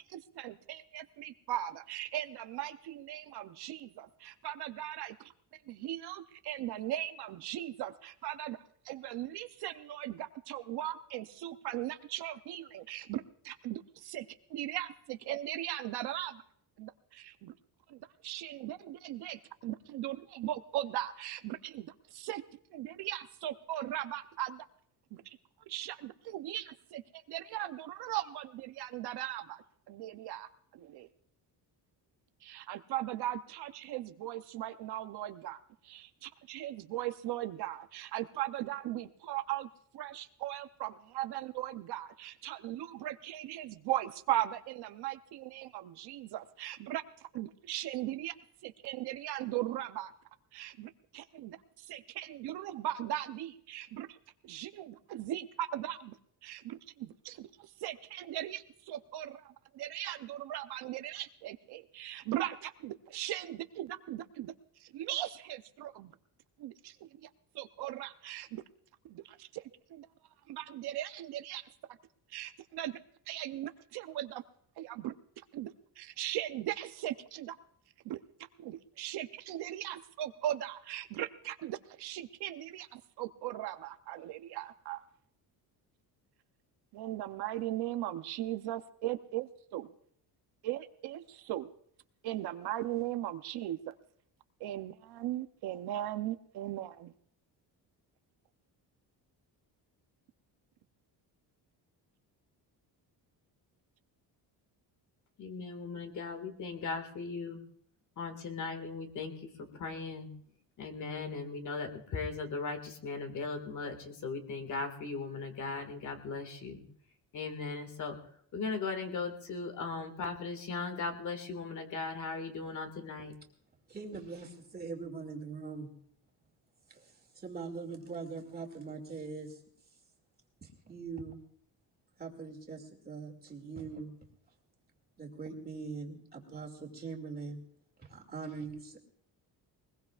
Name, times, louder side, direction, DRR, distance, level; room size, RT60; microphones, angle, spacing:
voice 1, 0.1-5.3 5.7-16.4 16.8-17.5 17.9-22.4 22.7-24.6 25.1-25.2 25.7-31.1 32.4-48.3 48.6-50.1 50.5-54.2 54.4-56.2 56.4-64.5 64.8-66.1 66.6-67.3 67.5-68.6 69.1-69.6 69.9-70.1 70.5-71.7 72.3-73.0 73.3-74.4 74.8-75.2 75.5-75.7 76.0-77.6 78.0-78.2 78.6-85.0 86.9-89.9 90.6-91.7 92.2-93.9 94.6-97.1, right 13 dB, 70° right, 10 dB, 0.8 m, -38 dB
voice 2, 105.4-107.6 108.2-110.3 110.8-116.8 117.3-118.2 118.5-123.3, left 4 dB, 45° left, 6 dB, 2.0 m, -38 dB
voice 3, 123.9-125.9 126.9-129.6 130.6-131.4 132.2-134.1 135.2-137.6 138.0-139.0, right 4 dB, 20° right, 1 dB, 2.4 m, -42 dB
21.5 x 20.5 x 2.4 m, 0.66 s
cardioid pair, 170°, 41 cm